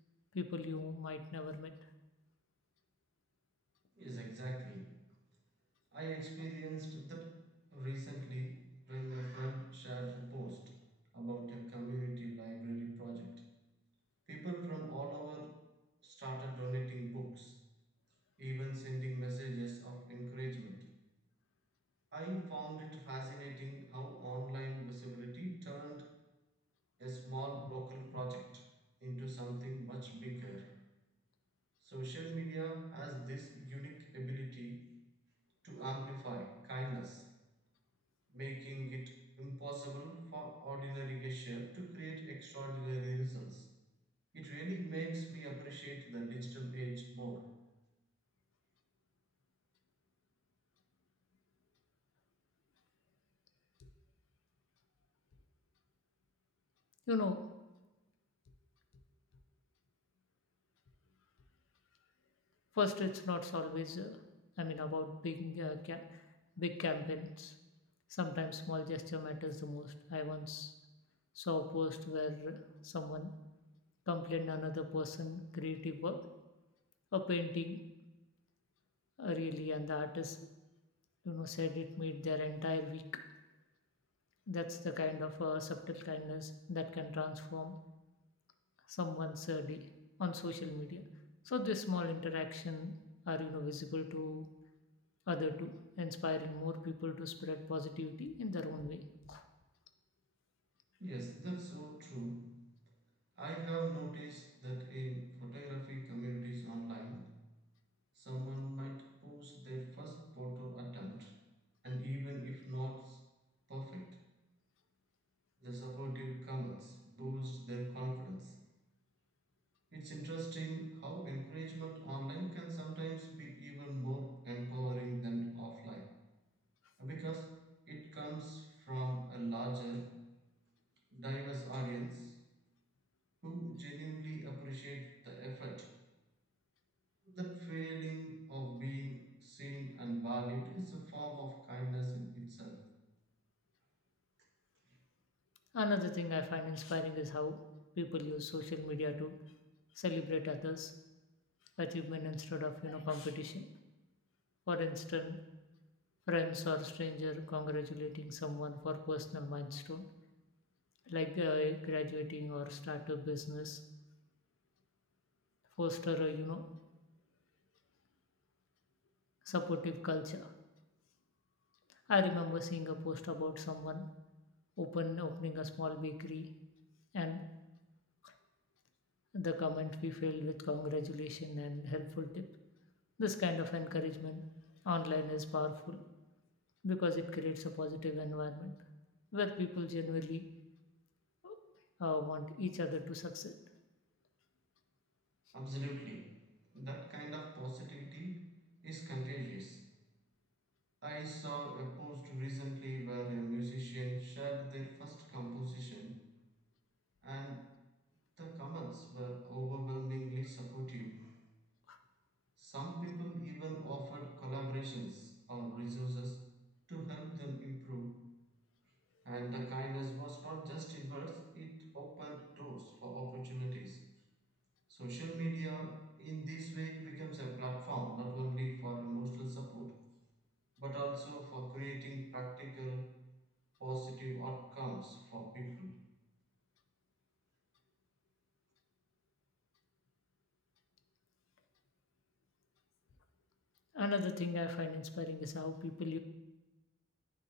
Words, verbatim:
people you might never meet. Yes, exactly. I experienced that recently when a friend shared a post about a community library project. People from all over started donating books, even sending messages of encouragement. I found it fascinating how online visibility turned a small local project into something much bigger. Social media has this unique ability to amplify kindness, making it impossible for ordinary gesture to create extraordinary results. It really makes me appreciate the digital age more. You know, first it's not always, uh, I mean, about big, uh, ca- big campaigns. Sometimes small gesture matters the most. I once saw a post where someone complained another person creative work, a painting, uh, really, and the artist, you know, said it made their entire week. That's the kind of uh, subtle kindness that can transform someone's uh, day on social media. So this small interaction are, you know, visible to other too, inspiring more people to spread positivity in their own way. Yes, that's so true. I have noticed that in photography communities online, someone might post their first photo attempt, and even if not perfect, the supportive comments boost their confidence. It's interesting how encouragement online can sometimes be even more empowering than offline because it comes from a larger, diverse audience who genuinely appreciate the effort. That feeling of being seen and valued is a form of kindness in itself. Another thing I find inspiring is how people use social media to celebrate others' achievement instead of, you know, competition. For instance, friends or stranger congratulating someone for personal milestone like uh, graduating or start a business foster a, you know, supportive culture. I remember seeing a post about someone open opening a small bakery, and the comment we filled with congratulation and helpful tip. This kind of encouragement online is powerful because it creates a positive environment where people genuinely uh, want each other to succeed. Absolutely. That kind of positivity is contagious. I saw a post recently where a musician shared their first composition, and the comments were overwhelmingly supportive. Some people even offered collaborations or resources to help them improve. And the kindness was not just in words, it opened doors for opportunities. Social media, in this way, becomes a platform not only for emotional support but also for creating practical, positive outcomes for people. Another thing I find inspiring is how people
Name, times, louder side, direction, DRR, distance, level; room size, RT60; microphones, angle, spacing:
voice 1, 0.3-1.7 57.1-57.4 62.8-64.2 64.6-66.0 66.6-67.5 68.2-70.7 71.4-72.6 72.8-73.3 74.1-76.2 77.1-77.8 79.2-80.4 81.2-83.0 84.5-87.7 88.9-89.8 90.2-91.0 91.5-93.0 93.3-94.5 95.3-99.0 99.3-99.4 145.7-147.6 148.0-149.3 150.0-150.9 151.8-153.7 154.7-155.4 156.3-160.1 161.1-163.8 165.8-166.6 169.5-170.5 172.1-174.0 174.8-176.5 177.1-177.4 178.2-178.3 179.3-182.4 183.2-184.4 184.8-186.0 186.8-188.7 189.3-190.4 191.4-191.5 192.0-193.5 211.9-212.0 243.9-246.2, left 3 dB, 80° left, 8 dB, 0.5 m, -37 dB
voice 2, 4.0-5.0 5.9-7.4 7.7-10.8 11.1-13.4 14.3-15.6 16.0-17.6 18.4-20.9 22.1-26.1 27.0-28.7 29.0-30.7 31.8-34.9 35.6-37.3 38.3-43.7 44.3-47.5 101.0-102.6 103.4-107.3 108.1-111.4 111.8-113.2 113.7-114.2 115.6-118.6 119.9-126.1 127.0-127.5 127.9-130.2 131.1-132.4 133.4-135.9 137.2-142.9 195.5-196.4 196.7-198.6 198.8-199.9 201.0-206.2 207.2-207.7 208.4-211.4 212.6-216.4 216.9-218.2 219.2-224.0 224.9-230.0 230.8-233.1 233.8-235.9, right 1 dB, 55° right, 0 dB, 1.1 m, -43 dB
10.5 x 3.7 x 2.7 m, 1.1 s
head